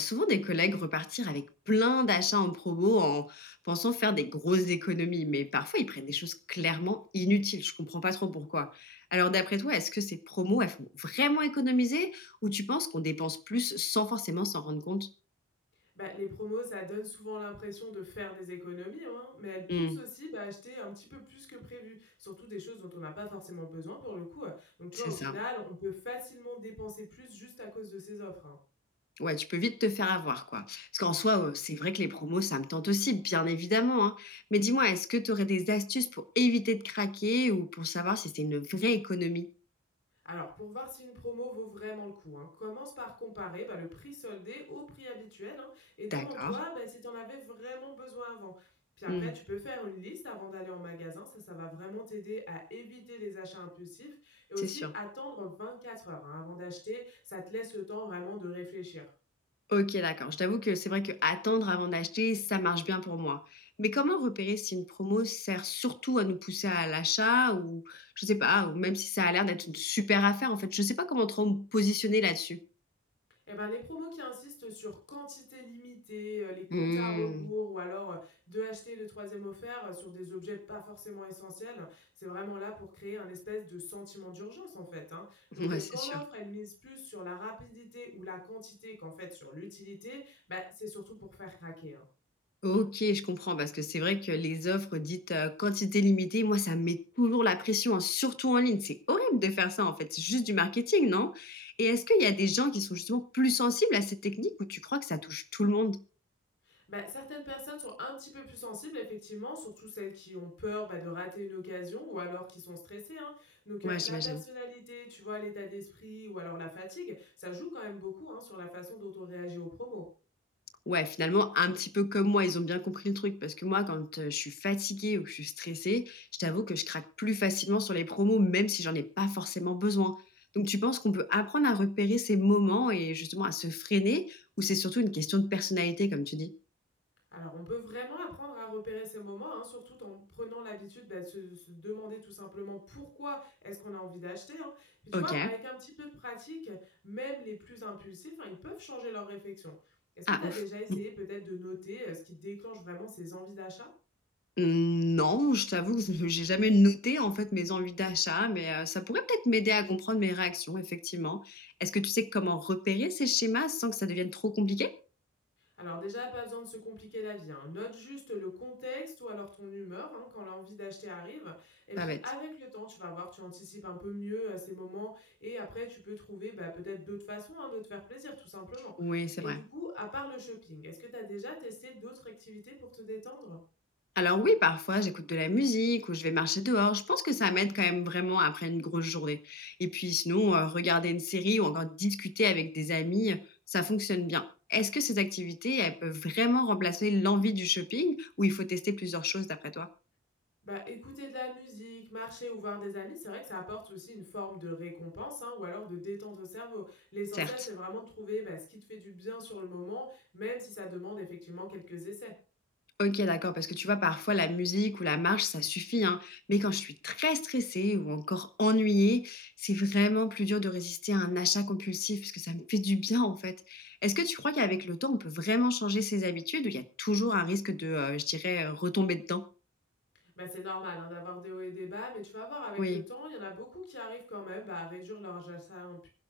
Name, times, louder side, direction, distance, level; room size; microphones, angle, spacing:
voice 1, 0.0-15.1 19.7-20.0 25.0-25.4 29.2-39.5 46.1-46.6 49.1-49.3 54.6-54.9 59.7-72.6 76.7-77.5 85.6-86.2 92.6-106.0 113.8-114.4 120.9-130.2 130.5-136.5 145.1-145.5 150.3-150.6 150.9-151.0 154.6-164.9 172.0-172.2 179.0-179.6 184.2-193.4 193.7-199.9 207.4-207.5 213.0-229.4 232.8-233.0, left 2 dB, 50° left, 1.2 m, -29 dB
voice 2, 15.9-28.6 40.2-48.7 49.0-59.0 73.5-92.0 106.7-120.1 137.3-149.8 150.2-153.9 165.8-178.9 179.4-183.6 200.6-212.3 230.4-236.1, left 2 dB, 65° left, 4.4 m, -41 dB
24.5 x 11.5 x 2.4 m
head